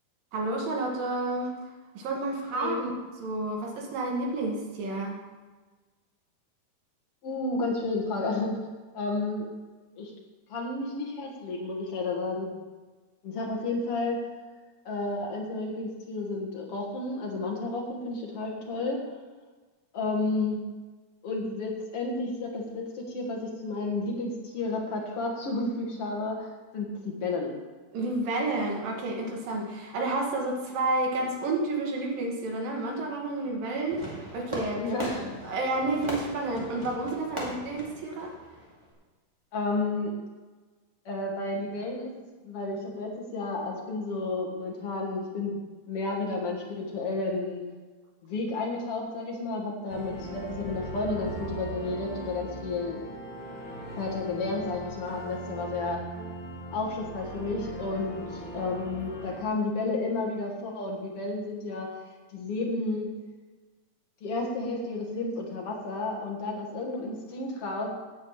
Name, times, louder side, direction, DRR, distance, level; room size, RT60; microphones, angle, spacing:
voice 1, 0.3-1.6 1.9-2.9 3.2-5.2 27.9-34.9 35.4-38.3, right 2 dB, 65° right, 1 dB, 3.2 m, -30 dB
voice 2, 7.2-8.6 8.9-9.5 10.0-10.1 10.5-12.5 13.2-14.2 14.8-19.0 19.9-20.6 21.2-27.5 34.8-35.4 39.5-40.1 41.0-42.1 42.4-45.6 45.9-47.6 48.2-53.0 53.9-56.0 56.7-62.0 62.3-63.1 64.2-67.9, left 3 dB, 55° left, -1 dB, 1.7 m, -31 dB
Fireworks, 33.9-38.9, equal, 10° right, 1.6 m, -39 dB
sound 1, 49.9-59.4, right 2 dB, 30° left, 1.0 m, -39 dB
11.0 x 5.7 x 8.7 m, 1.3 s
omnidirectional pair, 4.7 m